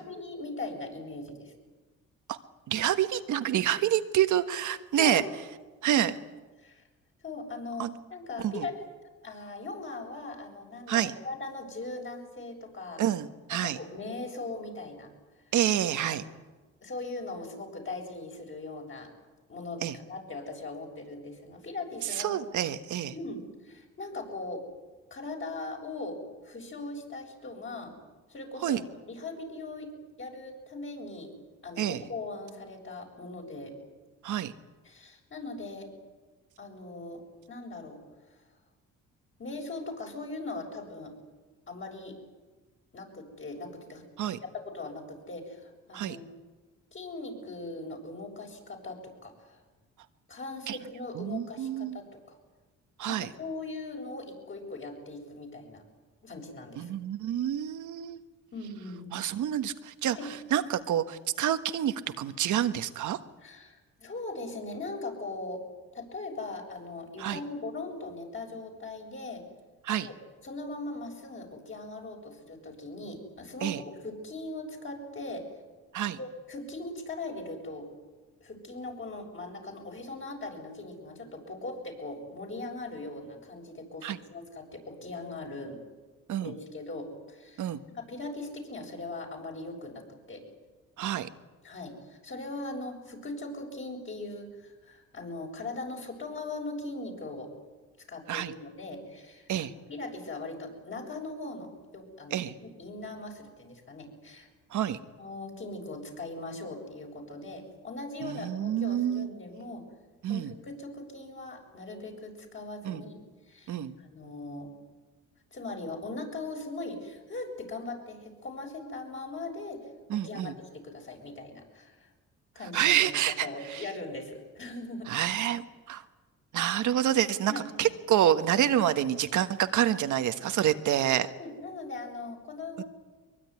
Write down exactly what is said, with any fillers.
リハビリみたいなイメージです。あ、リハビリ、なんかリハビリっていうとねえ、へえ、そう、あの、あ、なんかピラティス、あー、ヨガは、あの、なんだろう、はい、体の柔軟性とか、うん、あはい、と瞑想みたいな、ええ、はい、そういうのをすごく大事にするようなものかええ、なって私は思ってるんですが、ピラティスは、そう、ええ、えうえ、ん、なんかこう、体を負傷した人が、それこはい、そリハビリをやるために、あえの、え、考案されたもので、はい、なので、あの、なんだろう、瞑想とかそういうのは多分あまりなくて、なくて、はい、やったことはなくて、あの、はい、筋肉の動かし方とか、関え、節のう動かしん、方とか、なんかはい、そういうのを一個一個やっていくみたいな感じなんうです。ん。うんうん。あ、そうなんですか。じゃあ、はい。なんかこう、使う筋肉とかも違うんですか？そうですね。なんかこう、例えば、あの、床はい、にゴロンと寝た状態で、はい、こう、そのまままっすぐ起き上がろうとするときに、すごくええ、腹筋を使って、はい、で、腹筋に力入れると、腹筋のこの真ん中のおへそのあたりの筋肉がちょっとポコってこう盛り上がるような感じでこうはい、腹筋を使って起き上がるんですうん、けど、うん、なんかピラティス的にはそれはあまり良くなくて、はい、はい。それはあの腹直筋っていうあの体の外側の筋肉を使ってはい、いるので、あのええ、ピラティスは割と中の方のよあのイええ、ンインナーマッスルっていうんですかね。はい、の筋肉を使いましょうっていうことで、同じうーような動きをするん、んでも、そのうん、腹直筋はなるべく使わうん、ずに、うん、あのつまりはお腹をすごい、うって頑張ってへっこませたままでうん、起き上がってきうん。てくださいみたいな感じのやり方をやるんです。ええ、なるほどです。なんかはい。結構慣れるまでに時間かかるんじゃないですか、それって。うん、なので、あの、この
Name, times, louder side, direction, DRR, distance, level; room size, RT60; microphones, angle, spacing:
voice 1, 0.0-1.5 4.9-5.2 5.9-6.1 6.6-6.8 7.2-8.7 9.2-13.0 13.5-15.1 16.0-16.2 16.8-19.1 19.5-22.4 23.1-24.6 25.1-27.9 28.3-31.3 31.6-33.8 34.8-35.9 36.6-37.2 37.5-38.0 39.4-41.1 41.7-42.2 42.9-44.1 44.7-46.3 46.9-49.6 50.3-52.4 53.1-55.8 56.2-56.9 58.5-59.1 60.2-60.3 63.4-65.6 65.9-69.4 70.0-70.1 70.4-75.5 76.2-77.9 78.4-85.8 86.4-90.0 90.3-90.4 91.6-97.5 98.1-104.5 105.2-109.8 110.2-113.2 113.5-113.7 114.0-114.7 115.5-122.1 122.5-125.1 127.5-127.9 131.4-132.8, left 2 dB, 40° left, 1 dB, 7.4 m, -40 dB
voice 2, 2.7-5.2 5.8-6.1 7.8-7.9 8.4-8.7 10.9-11.1 13.0-13.8 15.5-16.2 19.8-19.9 22.0-23.1 28.6-28.8 31.8-32.0 34.2-34.5 44.2-44.4 45.9-46.2 50.7-50.8 51.1-52.0 53.0-53.3 56.8-58.2 59.1-60.2 60.5-63.2 67.2-67.4 69.8-70.1 73.6-73.8 75.9-76.2 84.0-84.2 86.3-86.5 87.6-87.8 91.0-91.3 98.3-98.5 99.5-99.7 102.3-102.5 104.7-105.0 108.2-109.3 110.2-110.5 112.8-113.0 113.7-113.9 120.1-120.5 122.7-123.8 125.1-126.0 126.5-127.5 127.8-131.3 132.8-132.9, right 11 dB, 75° right, 10 dB, 1.4 m, -27 dB
23.0 x 22.5 x 9.7 m, 1.3 s
cardioid pair, 90°, 30 cm